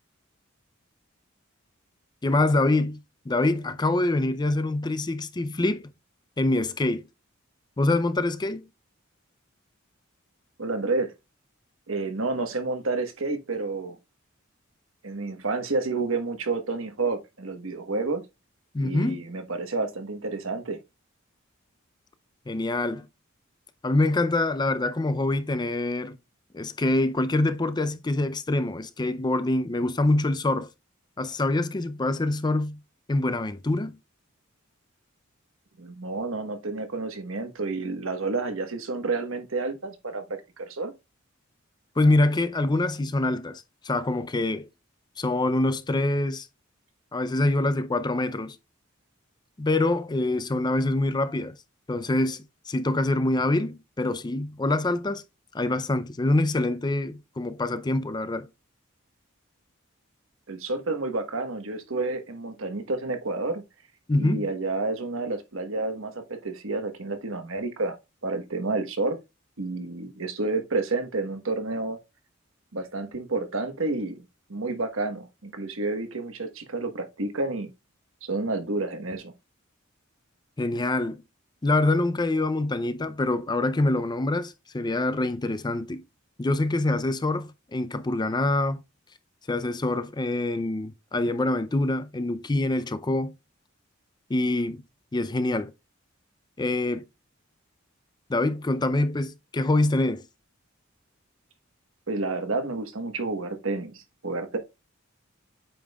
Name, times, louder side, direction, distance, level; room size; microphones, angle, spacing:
voice 1, 2.2-5.9 6.4-7.1 7.8-8.7 18.7-19.2 22.5-23.1 23.8-26.2 26.5-30.7 31.2-32.8 33.1-34.0 42.0-44.7 45.2-46.5 47.1-48.6 49.6-51.6 51.9-55.2 55.5-58.5 64.1-64.5 80.6-81.2 81.6-86.0 86.4-88.8 89.5-93.3 94.3-94.8 95.1-95.7 96.6-97.1 98.3-100.2, left 2 dB, 20° left, 0.5 m, -25 dB
voice 2, 10.6-11.1 11.9-14.0 15.0-18.2 18.8-20.8 35.8-40.9 60.5-63.6 64.2-67.9 68.2-69.2 69.6-72.0 72.7-74.2 74.5-77.7 78.2-79.3 102.1-104.6, right 3 dB, 75° right, 1.3 m, -30 dB
8.5 x 5.4 x 2.3 m
head